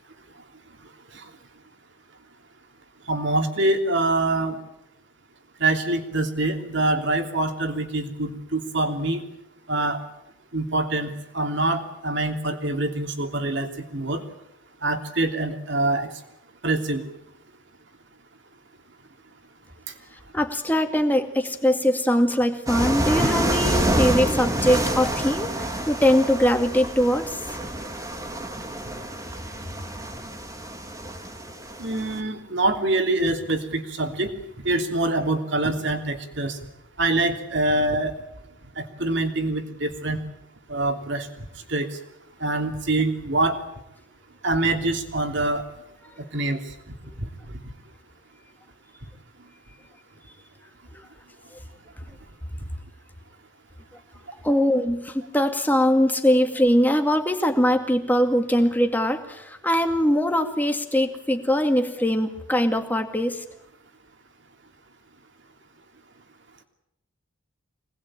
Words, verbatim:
Uh, mostly uh, crashly this day. The drive faster, which is good to for me. Uh, important. I'm not aiming for everything super realistic, more abstract and uh, expressive. Abstract and e- expressive sounds like fun. Do you have a favorite subject or theme you tend to gravitate towards? Mm, not really a specific subject. It's more about colors and textures. I like uh, experimenting with different uh, brush strokes and seeing what emerges on the uh, canvas. Oh, that sounds very freeing. I have always admired people who can create art. I am more of a stick figure in a frame kind of artist.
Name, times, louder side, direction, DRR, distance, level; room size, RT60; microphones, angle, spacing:
voice 1, 3.1-4.6 5.6-9.2 9.7-10.0 10.5-14.2 14.8-16.1 16.6-17.0 31.8-34.4 34.6-36.6 37.0-38.2 38.8-40.2 40.7-41.3 41.7-41.9 42.4-43.6 44.4-45.7 46.3-46.6, right 2 dB, 60° right, 5 dB, 3.1 m, -25 dB
voice 2, 20.3-27.4 46.0-46.2 50.9-51.1 54.4-63.4, equal, 10° left, 5 dB, 2.2 m, -22 dB
sound 1, 22.7-32.2, right 1 dB, 15° right, 2.7 m, -27 dB
25.5 x 19.5 x 9.0 m, 0.86 s
head